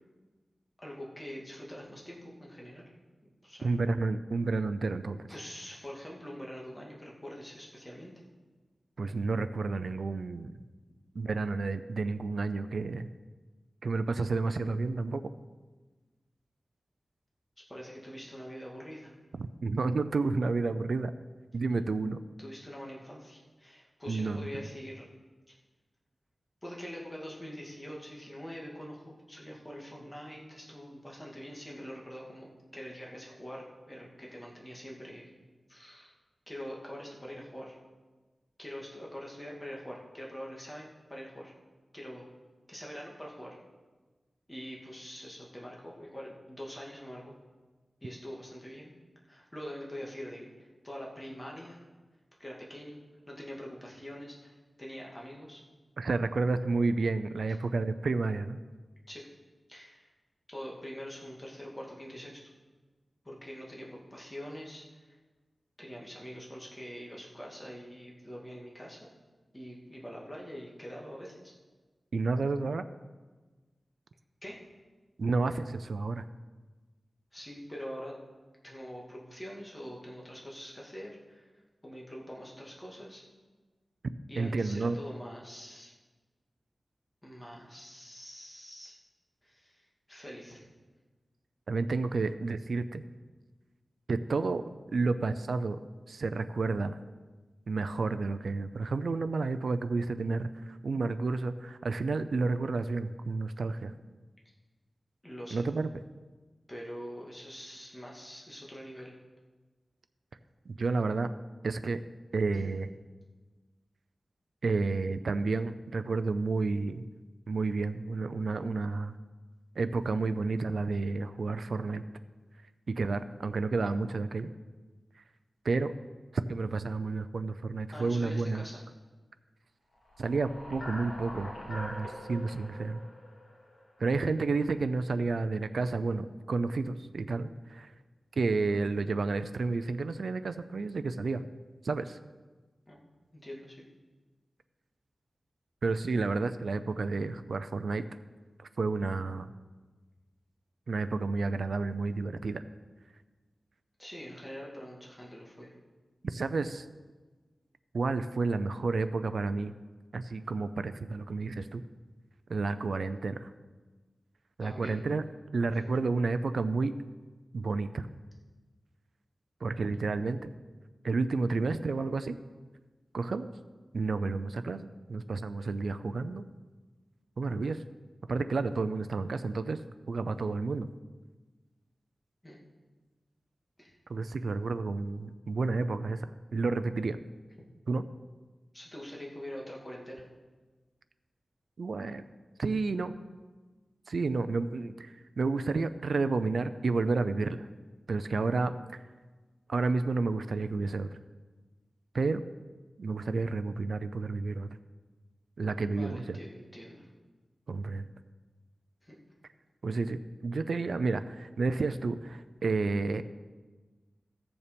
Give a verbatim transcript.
Algo que disfrutarás más tiempo en general. O sea, Un verano, un verano entero, entonces. pues por ejemplo, un verano de un año que recuerdes especialmente. Pues no recuerdo ningún verano de, de ningún año que, que me lo pasase demasiado bien tampoco. Pues parece que tuviste una vida aburrida. No, no tuve una vida aburrida. Dime tú uno. Tuviste una mala infancia. Pues yo te No. podría decir, puede que en la época dos mil dieciocho diecinueve, cuando ju- solía jugar el Fortnite, estuvo bastante bien. Siempre lo he recordado como querer llegar casi a jugar. Era algo que te mantenía siempre. Quiero acabar esto para ir a jugar. Quiero estu- acabar de estudiar para ir a jugar. Quiero aprobar el examen para ir a jugar. Quiero que sea verano para jugar. Y pues eso te marcó. Igual dos años me marcó. Y estuvo bastante bien. Luego también te podía decir de toda la primaria, porque era pequeño, no tenía preocupaciones, tenía amigos. O sea, recuerdas muy bien la época de primaria, ¿no? Sí, todo primero, segundo, tercero, cuarto, quinto y sexto, porque no tenía preocupaciones, tenía mis amigos con los que iba a su casa y dormía en mi casa, y iba a la playa y quedaba a veces. ¿Y no haces eso ahora? ¿Qué? No haces eso ahora. Sí, pero ahora tengo preocupaciones o tengo otras cosas que hacer, o me preocupan más otras cosas, y Entiendo, antes era ¿no? todo más, más feliz. También tengo que decirte que todo lo pasado se recuerda mejor de lo que, por ejemplo, una mala época que pudiste tener, un mal curso, al final lo recuerdas bien, con nostalgia. Lo ¿No sé, te parece? pero eso es más, es otro nivel. Yo la verdad es que eh, eh, también recuerdo muy, muy bien una, una, una época muy bonita, la de jugar Fortnite y quedar, aunque no quedaba mucho de aquello, pero sí que me lo pasaba muy bien jugando Fortnite. Ah, Fue ¿no una salías de buena casa? época. Salía poco, muy poco, la verdad, siendo sincero. Pero hay gente que dice que no salía de la casa, bueno, conocidos y tal, que lo llevan al extremo y dicen que no salía de casa, pero yo sé que salía, ¿sabes? Ah, entiendo, sí. Pero sí, la verdad es que la época de jugar Fortnite fue una, una época muy agradable, muy divertida. Sí, en general para mucha gente lo fue. ¿Y sabes cuál fue la mejor época para mí? Así como parecida a lo que me dices tú, la cuarentena. La También, cuarentena la recuerdo una época muy bonita, porque literalmente el último trimestre o algo así, cogemos, no volvemos a clase, nos pasamos el día jugando. Fue maravilloso. Aparte, claro, todo el mundo estaba en casa, entonces jugaba todo el mundo. mm, Entonces sí que lo recuerdo con buena época esa. Lo repetiría. mm. ¿Tú no? O sea, ¿te gustaría que hubiera otra cuarentena? Bueno, sí, no. Sí, no. Me, me gustaría rebobinar y volver a vivirla. Pero es que ahora, ahora mismo no me gustaría que hubiese otra. Pero me gustaría rebobinar y poder vivir otra. La que Vale, vivimos ya. enti- entiendo. Comprendo. Mm. Pues sí, sí. Yo te diría, mira, me decías tú, eh,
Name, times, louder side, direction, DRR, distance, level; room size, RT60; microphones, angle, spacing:
voice 1, 0.8-2.8 3.4-3.7 5.3-8.1 17.7-19.1 22.4-25.1 25.5-25.6 26.6-35.3 35.7-36.1 36.5-37.8 38.6-41.5 41.9-42.3 42.7-43.6 44.5-47.4 48.0-48.9 49.2-51.8 52.4-53.0 53.3-55.6 57.5-57.6 59.1-59.3 59.7-60.1 60.5-62.4 63.2-65.2 65.8-69.1 69.5-71.5 74.4-74.6 77.3-78.2 78.6-83.2 84.3-85.9 87.2-89.0 89.4-89.8 90.1-90.7 105.2-105.6 106.7-109.2 112.5-112.7 127.9-128.8 142.9-143.0 143.3-143.8 154.0-155.7 164.6-165.0 165.7-165.9 182.4-182.6 183.8-183.9 188.7-190.3 205.9-207.1 209.0-209.2, equal, 15° left, -2 dB, 2.3 m, -44 dB
voice 2, 3.6-5.2 9.0-10.5 11.2-13.1 13.8-15.2 19.4-21.1 21.5-22.2 24.1-24.5 56.0-58.6 72.1-72.8 75.2-76.2 84.4-85.0 91.7-93.0 94.1-94.6 94.9-95.8 96.1-97.0 97.7-103.9 105.5-105.9 110.7-111.3 111.6-112.0 112.3-112.9 114.6-117.0 117.5-119.1 119.8-122.0 122.9-124.5 125.6-125.9 126.5-128.6 130.2-133.0 134.0-137.9 138.4-141.4 141.8-142.2 145.8-148.0 148.8-149.5 150.9-152.6 156.2-156.8 157.9-159.7 160.1-161.8 162.5-163.5 164.6-165.2 165.5-166.9 167.5-168.1 169.6-170.5 171.0-172.4 173.1-173.5 173.9-176.4 177.4-177.8 178.3-179.8 180.1-180.9 184.1-187.2 187.9-188.0 191.8-192.2 192.6-193.1 194.1-197.7 198.1-198.7 199.7-201.1 202.1-202.4 203.0-204.7 205.6-206.4 207.7-208.0 209.8-213.2, right 3 dB, 75° right, 10 dB, 0.5 m, -30 dB
sound 1, 130.1-134.3, left 1 dB, 80° left, 2.2 m, -43 dB
15.0 x 7.0 x 5.2 m, 1.3 s
wide cardioid pair, 105°, 0 cm